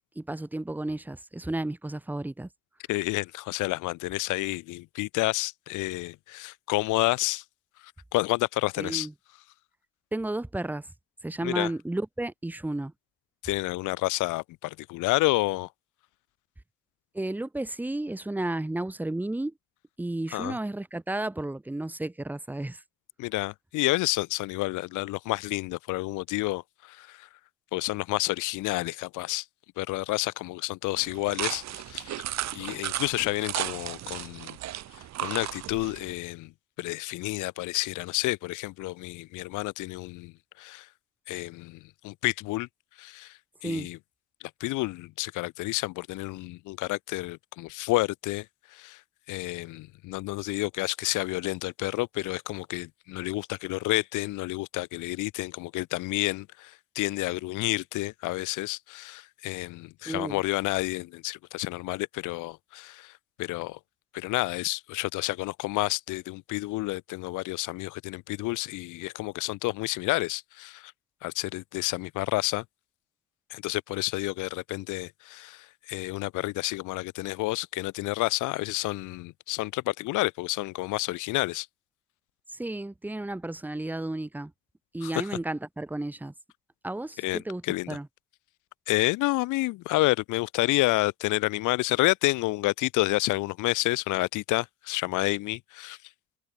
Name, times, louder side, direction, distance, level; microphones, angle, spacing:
voice 1, 0.2-2.5 8.8-9.1 10.1-10.9 11.2-12.9 17.1-19.5 20.0-22.8 43.6-43.9 60.1-60.4 82.5-84.5 84.9-86.3 86.8-88.1, right 2 dB, 5° right, 0.7 m, -32 dB
voice 2, 2.9-7.4 8.1-9.1 11.4-11.7 13.4-15.7 20.3-20.6 23.2-27.3 27.7-29.4 29.8-32.2 32.5-34.6 35.2-36.5 36.8-40.3 40.6-40.9 41.3-42.7 43.0-43.3 43.6-44.0 44.6-48.5 48.7-49.0 49.3-63.1 63.4-63.8 64.1-70.9 71.2-72.6 73.5-81.7 85.0-85.2 87.2-88.0 88.9-96.0, left 20 dB, 85° left, 0.5 m, -29 dB
sound 1, 31.0-36.1, right 13 dB, 65° right, 0.8 m, -35 dB
cardioid pair, 90°, 30 cm